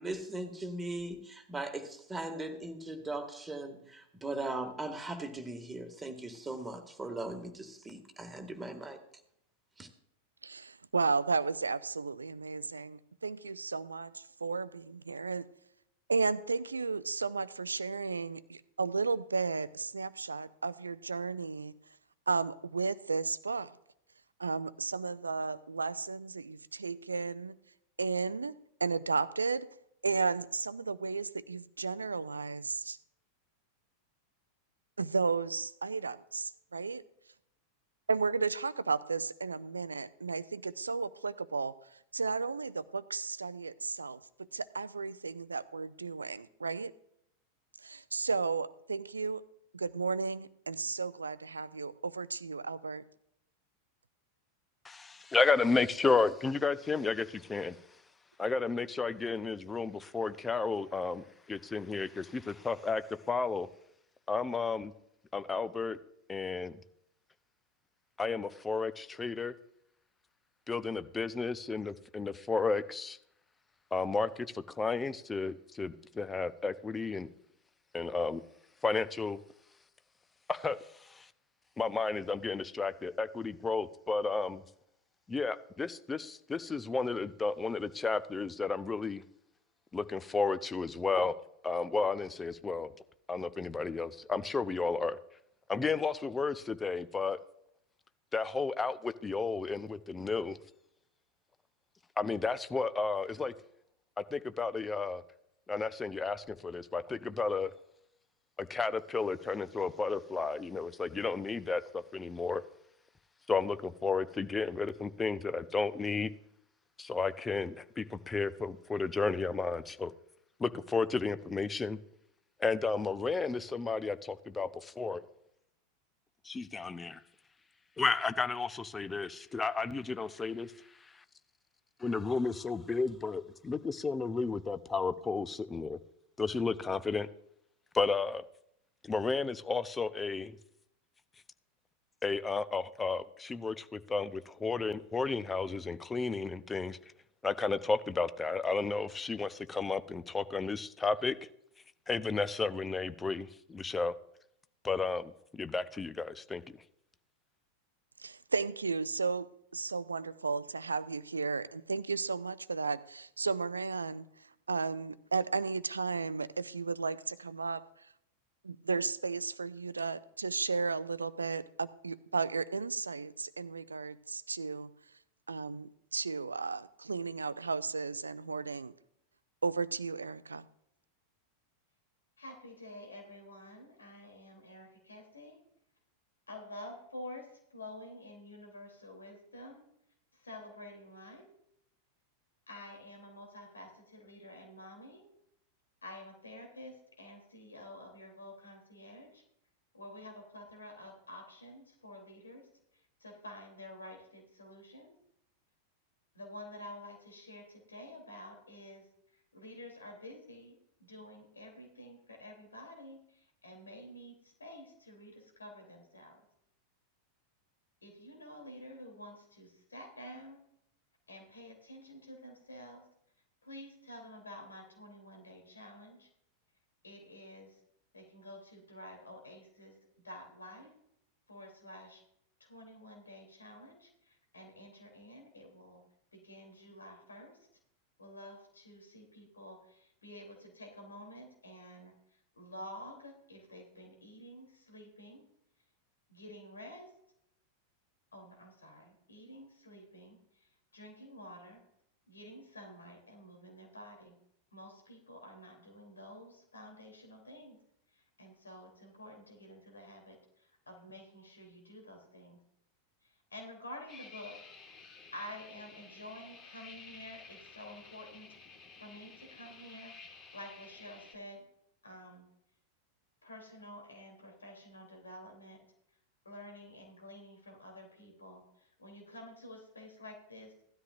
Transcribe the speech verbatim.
listening to me, my expanded introduction, but um, I'm happy to be here. Thank you so much for allowing me to speak. I hand you my mic. Wow, that was absolutely amazing. Thank you so much for being here. And, and thank you so much for sharing a little bit snapshot of your journey um, with this book. Um, some of the lessons that you've taken in and adopted, and some of the ways that you've generalized those items, right? And we're going to talk about this in a minute. And I think it's so applicable to not only the book study itself, but to everything that we're doing, right? So thank you. Good morning. And so glad to have you. Over to you, Albert. I got to make sure. Can you guys hear me? I guess you can. I got to make sure I get in this room before Carol um, gets in here because she's a tough act to follow. I'm um, I'm Albert, and I am a Forex trader building a business in the in the Forex uh, markets for clients to to to have equity and and um, financial. My mind is I'm getting distracted. Equity growth, but um. Yeah, this this this is one of the one of the chapters that I'm really looking forward to as well. Um, well, I didn't say as well. I don't know if anybody else. I'm sure we all are. I'm getting lost with words today, but that whole out with the old and with the new. I mean, that's what uh, it's like. I think about a. Uh, I'm not saying you're asking for this, but I think about a a caterpillar turning into a butterfly. You know, it's like you don't need that stuff anymore. So I'm looking forward to getting rid of some things that I don't need so I can be prepared for, for the journey I'm on. So looking forward to the information. And um, Moran is somebody I talked about before. She's down there. Well, I gotta also say this, because I, I usually don't say this when the room is so big, but look at Santa Marie with that power pole sitting there. Don't she look confident? But uh, Moran is also a A, uh, uh, uh, she works with um, with hoarding, hoarding houses and cleaning and things. I kind of talked about that. I don't know if she wants to come up and talk on this topic. Hey, Vanessa, Renee, Bree, Michelle. But um, yeah, back to you guys. Thank you. Thank you. So, so wonderful to have you here. And thank you so much for that. So Moran, um, at any time, if you would like to come up, there's space for you to, to share a little bit of, about your insights in regards to um, to uh, cleaning out houses and hoarding. Over to you, Erica. Happy day, everyone. I am Erica Kessie. I love force flowing in universal wisdom, celebrating life. I am a multifaceted leader and mommy. I am a therapist and C E O of Your Goal Concierge, where we have a plethora of options for leaders to find their right fit solution. The one that I would like to share today about is leaders are busy doing everything for everybody and may need space to rediscover themselves. If you know a leader who wants to sit down and pay attention to themselves, please tell them about my twenty-one day challenge. It is, they can go to thriveoasis.life forward slash twenty-one day challenge and enter in. It will begin July first. We'll love to see people be able to take a moment and log if they've been eating, sleeping, getting rest. Oh, no, I'm sorry. Eating, sleeping, drinking water, getting sunlight, and moving their body. Most people are not doing those foundational things. And so it's important to get into the habit of making sure you do those things. And regarding the book, I am enjoying coming here. It's so important for me to come here. Like Michelle said, um, personal and professional development, learning and gleaning from other people. When you come to a space like this,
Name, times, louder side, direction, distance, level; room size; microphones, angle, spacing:
voice 1, 0.0-9.0 9.8-9.9, right 2 dB, 10° right, 2.0 m, -39 dB
voice 2, 10.4-15.5 16.1-21.7 22.3-23.7 24.4-27.6 28.0-28.5 28.8-29.7 30.0-33.0 35.0-37.0 38.1-44.2 44.5-46.9 47.8-49.4 49.7-53.0 158.2-168.1 168.6-174.9 175.5-178.9 179.6-180.6, right 4 dB, 75° right, 0.5 m, -34 dB
voice 3, 54.8-57.8 58.4-63.7 64.3-64.9 65.3-66.0 66.3-66.8 68.2-69.5 70.7-73.2 73.9-77.3 77.9-78.4 78.8-79.4 80.5-81.3 81.8-84.6 85.3-89.2 89.9-91.4 91.6-92.9 93.3-95.2 95.7-97.4 98.3-100.6 102.2-103.5 104.2-105.2 105.7-107.7 108.6-112.6 113.5-116.3 117.0-120.1 120.6-122.0 122.6-125.2 126.4-127.2 128.0-130.7 131.0-131.1 132.0-136.0 136.4-137.3 137.9-138.4 139.0-140.5 142.2-147.0 147.4-151.5 152.1-154.1 154.8-156.8, left 4 dB, 15° left, 0.7 m, -32 dB
voice 4, 182.4-185.6 186.5-189.8 190.3-191.5 192.7-195.3 196.0-199.4 199.9-205.1 206.3-216.4 218.0-220.6 221.3-223.1 223.6-226.3 227.0-227.8 228.1-230.0 230.2-230.9 231.5-232.2 232.6-236.0 236.3-237.7 238.2-245.4 246.3-247.1 248.3-251.8 252.3-254.4 254.7-257.8 258.1-262.6 263.2-264.6 265.3-271.6 272.0-272.5 273.4-275.8 276.4-280.9, left 1 dB, 75° left, 3.1 m, -50 dB
sound 1, 264.1-271.3, left 5 dB, 30° left, 4.7 m, -53 dB
17.5 x 13.0 x 2.5 m
figure-of-eight pair, 90°, 0 cm